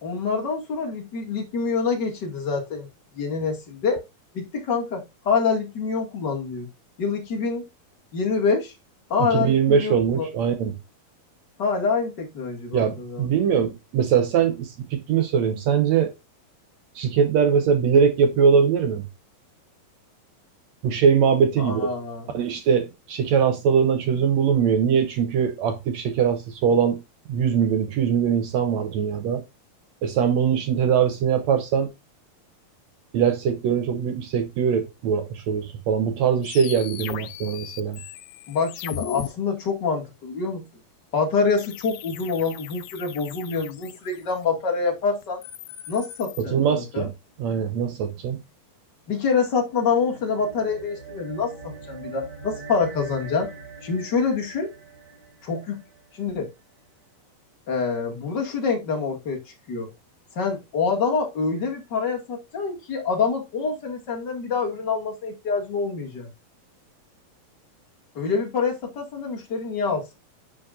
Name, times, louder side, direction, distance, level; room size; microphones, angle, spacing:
voice 1, 0.0-2.9 3.1-4.0 4.3-6.7 7.0-7.6 8.1-8.7 9.1-10.3 11.6-13.3 21.6-22.3 38.5-40.7 41.1-45.4 45.9-47.1 49.1-53.5 53.8-54.7 55.4-55.8 56.1-56.5 57.7-59.4 59.7-59.9 60.3-66.3 68.1-70.0, left 5 dB, 35° left, 2.3 m, -26 dB
voice 2, 9.2-10.8 12.7-16.1 16.9-19.0 20.8-21.9 22.3-27.0 27.3-29.4 30.0-31.9 33.1-38.0 46.4-47.1 47.4-48.4, right 7 dB, 75° right, 1.7 m, -22 dB
sound 1, 36.4-39.3 41.6-44.4 45.2-46.5, left 12 dB, 90° left, 1.6 m, -38 dB
sound 2, 49.6-56.2, right 4 dB, 50° right, 3.9 m, -43 dB
9.8 x 7.2 x 2.5 m
omnidirectional pair, 4.2 m